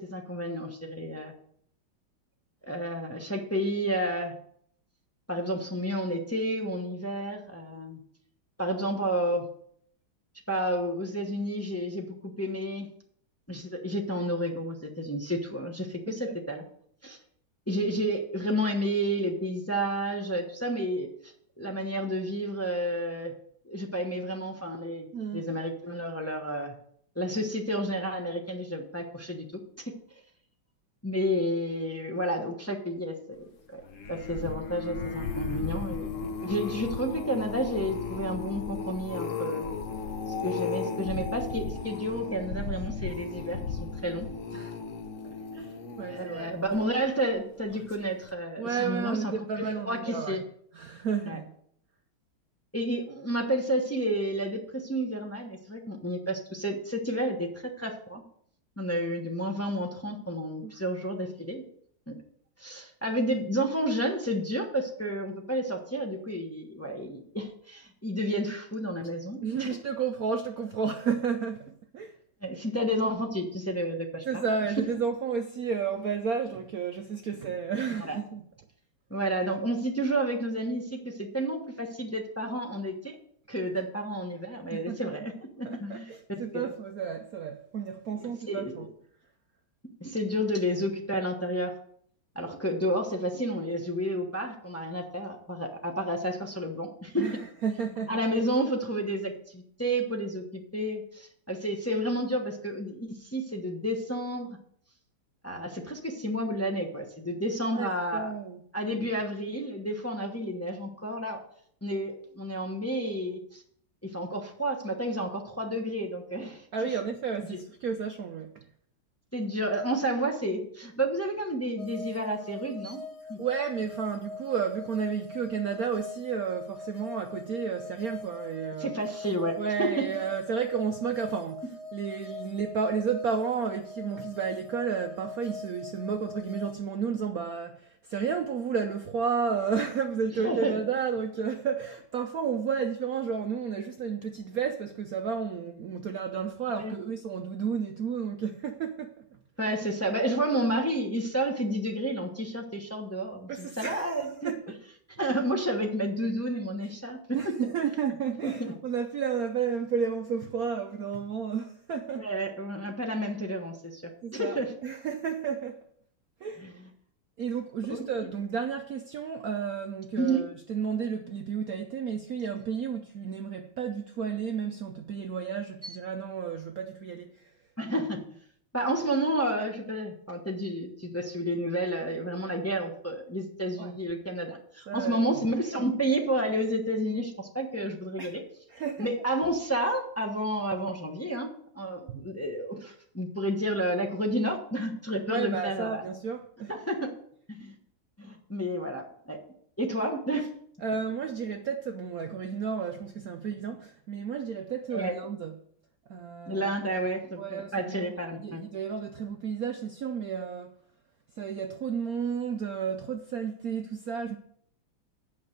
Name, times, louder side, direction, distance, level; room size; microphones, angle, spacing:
voice 1, 0.0-1.3 2.7-4.3 5.3-8.0 8.6-9.4 10.5-12.1 12.4-12.9 13.5-16.6 17.0-17.2 17.7-21.1 21.6-23.3 23.6-25.1 25.3-26.7 27.1-29.4 29.8-29.9 31.0-33.2 33.7-33.8 34.1-36.1 36.4-39.6 40.3-44.3 46.1-49.3 49.6-50.4 51.3-51.4 52.7-58.2 58.8-61.6 62.1-62.2 62.6-69.8 72.4-74.5 78.0-78.2 79.1-83.1 83.5-86.7 88.5-88.9 90.0-91.7 92.3-97.2 98.1-104.5 105.4-108.3 108.7-111.4 111.8-113.6 114.0-116.6 117.5-117.6 119.3-123.0 123.3-123.4 128.8-130.0 140.4-140.8 146.8-146.9 149.6-154.5 155.2-157.5 158.4-158.7 162.2-164.0 164.3-164.7 166.6-166.7 167.9-168.0 170.2-170.4 177.8-178.2 178.7-188.4 189.0-191.5 191.7-196.0 196.7-197.1 197.5-197.7 198.2-199.4 199.8-200.5 204.9-205.1 206.5-208.6, right 1 dB, 15° left, 0.6 m, -31 dB
voice 2, 16.1-16.4 25.1-25.5 44.5-44.8 45.2-46.5 48.6-50.4 50.7-51.5 60.6-60.7 69.4-72.2 74.3-78.4 84.7-85.1 85.6-88.9 97.2-98.2 107.7-108.6 108.9-109.1 116.7-118.7 123.4-128.9 129.6-149.3 153.5-154.2 154.4-154.8 157.3-162.3 164.2-165.9 166.4-166.7 167.4-177.5 183.8-184.0 184.9-185.4 188.2-188.4 188.7-189.1 192.1-192.2 195.3-196.7 200.8-205.6 206.1-207.0 207.3-210.8 211.4-214.4, right 6 dB, 75° right, 0.8 m, -32 dB
sound 1, 33.8-47.2 47.7-48.0 48.3-48.4, left 4 dB, 55° left, 0.9 m, -35 dB
sound 2, 121.8-136.7, left 3 dB, 80° left, 2.1 m, -43 dB
8.7 x 5.8 x 6.6 m
omnidirectional pair, 2.3 m